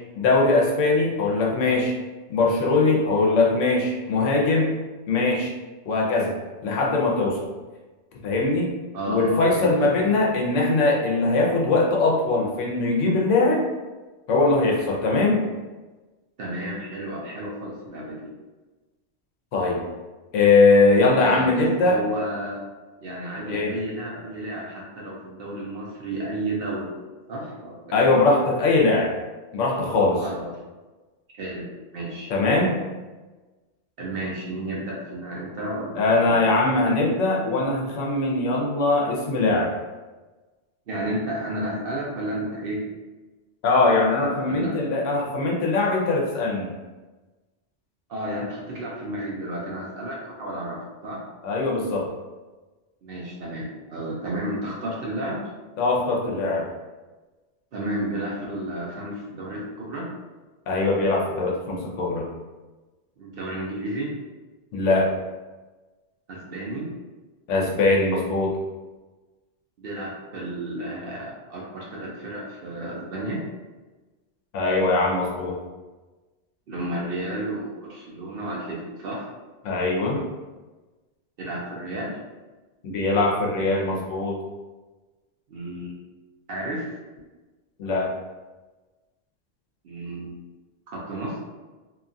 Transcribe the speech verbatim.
دوري اسباني اقول لك ماشي، برشلوني اقول لك ماشي، مهاجم ماشي، وهكذا لحد ما توصل. تفهمني؟ اه والفيصل ما بيننا ان احنا اللي هياخد وقت اطول في انه يجيب اللاعب هو اللي هيخسر. تمام؟ تمام، حلوة حلوة خالص اللعبة دي. طيب آه يلا يا عم بص نبدأ. هو يعني عادي، ايه؟ أي لاعب أي لاعب حتى لو في الدوري المصري أي دوري، صح ولا ايوه إيه؟ براحتك، اي لاعب براحتك خالص. خلاص، حلو، ماشي. تمام. ماشي، مين يبدأ فينا، أنت ولا انا يا أنا؟ عم هنبدأ وانا هخمن يلا اسم لاعب. يعني أنت أنا اللي هسألك ولا أنت إيه؟ اه يعني انا خمنت ولا الل- انا خمنت اللاعب، انت اللي تسألني. آه يعني أنت حطيت لاعب في دماغك دلوقتي، أنا هسألك وأحاول أعرفه، صح؟ ايوه بالظبط. ماشي تمام. آه تمام، أنت اخترت اللاعب. اه اخترت اللاعب. تمام، بيلعب في الخمس دوريات الكبرى. ايوه بيلعب في الدوريات الخمسة الكبرى. الدوري الإنجليزي. لا. أسباني. اسباني مظبوط. بيلعب في ال- آه، أكبر ثلاث فرق في أسبانيا، ايوه يا عم مظبوط. اللي هما الريال وبرشلونة وأتليتيكو، صح؟ ايوه بيلعب في الريال. بيلعب في الريال مظبوط. مم، حارس. لا. مم، خط نص.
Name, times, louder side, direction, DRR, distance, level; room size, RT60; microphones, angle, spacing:
voice 1, 0.1-1.9 2.3-4.7 5.1-5.5 5.9-6.3 6.6-7.4 8.2-8.7 9.1-13.7 14.3-15.4 19.5-19.8 20.3-22.0 23.5-23.7 27.9-29.1 29.5-30.2 32.3-32.8 36.0-39.7 43.6-46.7 51.4-52.1 55.8-56.6 60.7-62.3 64.7-65.2 67.5-68.5 74.5-75.5 79.6-80.2 82.8-84.3 87.8-88.1, left 3 dB, 80° left, -2 dB, 1.0 m, -21 dB
voice 2, 8.9-10.3 15.4-15.6 16.4-18.3 21.2-22.7 23.0-26.9 27.3-28.1 30.2-30.5 31.4-32.3 34.0-36.4 40.9-42.9 44.5-44.7 48.1-51.3 53.0-55.4 57.7-60.1 63.2-64.1 66.3-66.9 69.8-73.4 76.7-79.3 81.4-82.2 85.5-86.0 86.5-86.9 89.8-90.3 90.9-91.4, right 1 dB, 60° right, -3 dB, 0.7 m, -32 dB
2.8 x 2.3 x 2.5 m, 1.2 s
omnidirectional pair, 1.2 m